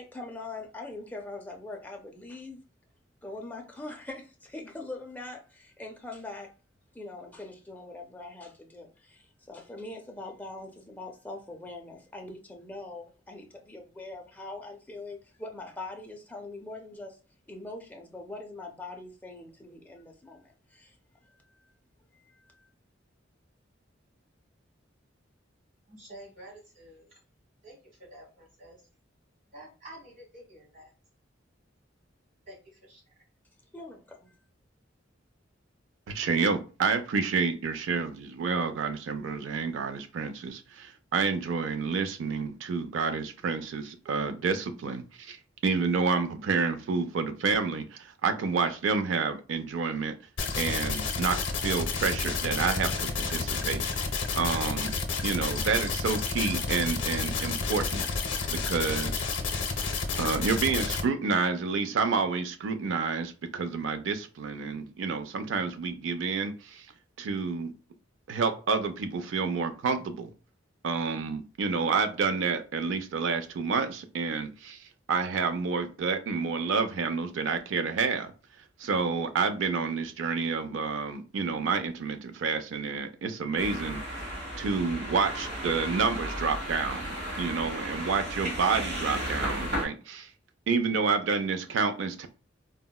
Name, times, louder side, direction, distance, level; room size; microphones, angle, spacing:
voice 1, 0.0-2.6 3.2-6.5 6.9-17.2 17.5-20.9 21.2-21.4 22.3-22.7 33.7-34.3, left 2 dB, 10° left, 0.4 m, -42 dB
voice 2, 25.9-27.1 27.6-28.8 29.5-30.9 32.5-33.2, right 1 dB, 40° right, 1.3 m, -49 dB
voice 3, 36.1-45.4 45.6-50.1 50.6-54.9 55.2-58.1 58.5-59.7 60.2-66.9 67.2-67.7 68.3-70.3 70.8-74.8 75.1-78.3 78.8-90.3 90.7-92.3, right 5 dB, 80° right, 0.4 m, -29 dB
sound 1, 50.4-61.0, left 4 dB, 75° left, 0.6 m, -30 dB
sound 2, 83.6-89.8, equal, 55° right, 1.4 m, -34 dB
3.7 x 2.0 x 2.2 m
head